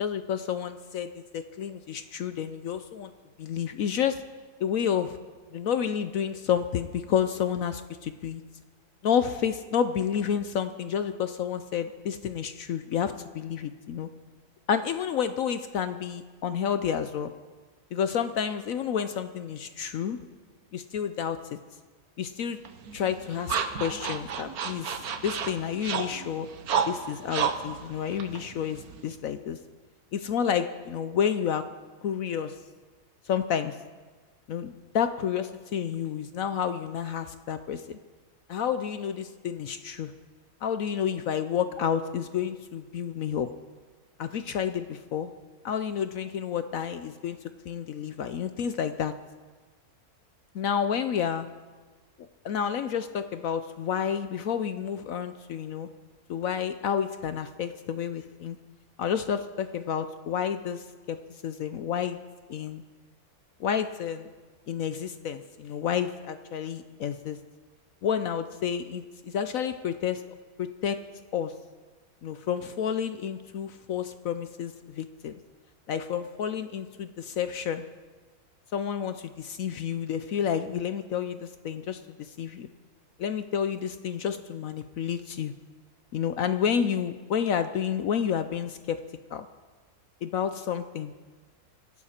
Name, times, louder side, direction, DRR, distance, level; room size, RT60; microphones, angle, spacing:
voice 1, 0.0-3.1 3.4-4.2 4.6-5.2 5.5-8.4 9.0-14.1 14.7-17.3 17.9-20.2 20.7-21.4 22.2-22.6 22.9-26.5 26.8-29.6 30.1-31.6 32.0-32.5 33.3-33.8 34.5-38.0 38.5-40.1 40.6-43.5 44.2-45.3 45.6-47.4 47.7-49.1 50.5-51.5 52.2-55.9 56.3-58.6 59.0-61.2 61.4-62.2 62.5-62.8 63.6-64.3 64.7-67.4 68.0-70.2 70.6-71.0 71.3-71.5 72.2-75.4 75.9-77.8 78.7-82.0 82.3-82.7 83.2-85.5 86.1-89.0 89.3-89.5 90.2-91.1, left 8 dB, 65° left, 10 dB, 1.0 m, -30 dB
sound 1, 22.6-29.1, right 7 dB, 70° right, 1.4 m, -32 dB
25.0 x 12.0 x 4.3 m, 1.4 s
omnidirectional pair, 1.7 m